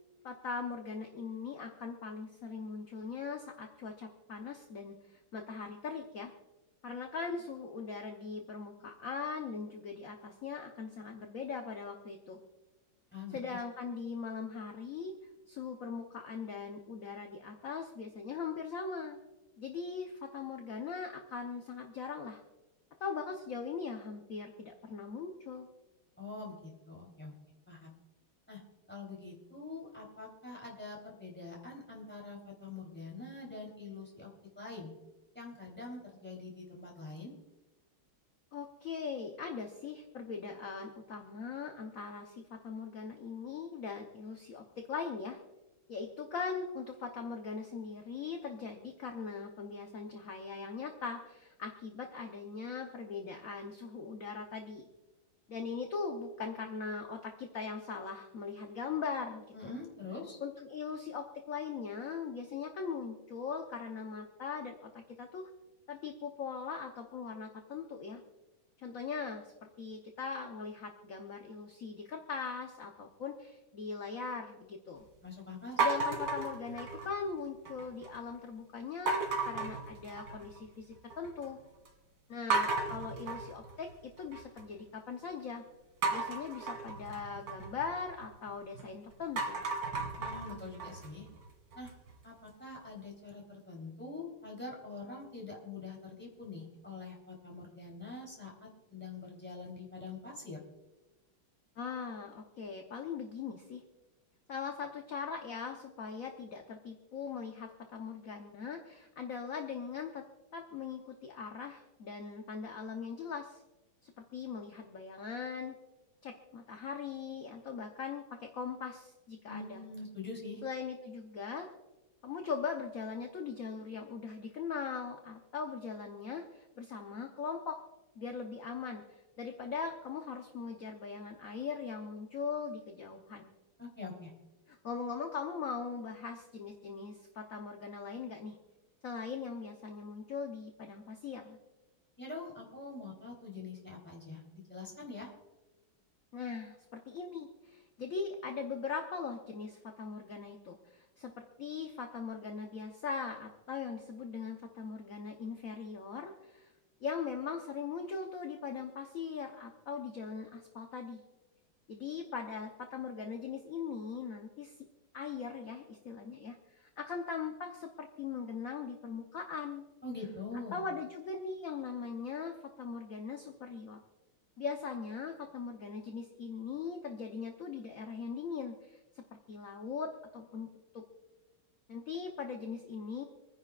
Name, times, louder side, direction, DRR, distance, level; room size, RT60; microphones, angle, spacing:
voice 1, 0.2-6.3 6.8-12.4 13.3-15.1 15.5-19.2 19.6-22.4 23.0-25.7 38.5-45.4 45.9-54.9 55.5-59.7 60.4-65.5 65.9-68.2 68.8-75.1 75.8-81.6 82.3-85.6 86.1-89.6 101.8-103.8 104.5-110.2 110.5-113.6 114.0-115.7 116.2-119.8 120.6-121.7 122.2-127.8 128.2-133.5 134.7-138.6 139.0-141.6 146.3-156.7 157.0-161.2 161.9-164.8 165.1-169.8 170.7-174.0 174.6-179.0 179.5-180.7 180.9-181.0 181.9-183.2, left 5 dB, 50° left, 3 dB, 1.2 m, -40 dB
voice 2, 13.1-13.6 26.2-27.3 27.7-27.9 28.5-28.6 28.9-34.3 34.6-34.9 35.3-37.3 59.5-60.4 75.2-75.8 90.2-91.3 91.8-91.9 92.2-100.6 119.5-120.6 133.8-134.3 142.2-145.3 170.0-170.8, left 3 dB, 5° left, -2 dB, 3.4 m, -45 dB
sound 1, 75.8-77.3 77.7-78.2 79.1-80.6 80.9-81.5 81.9-82.0 82.5-84.6 86.0-88.8 89.2-92.1, right 3 dB, 55° right, 2.6 m, -35 dB
27.0 x 10.5 x 2.4 m, 1.1 s
omnidirectional pair, 2.2 m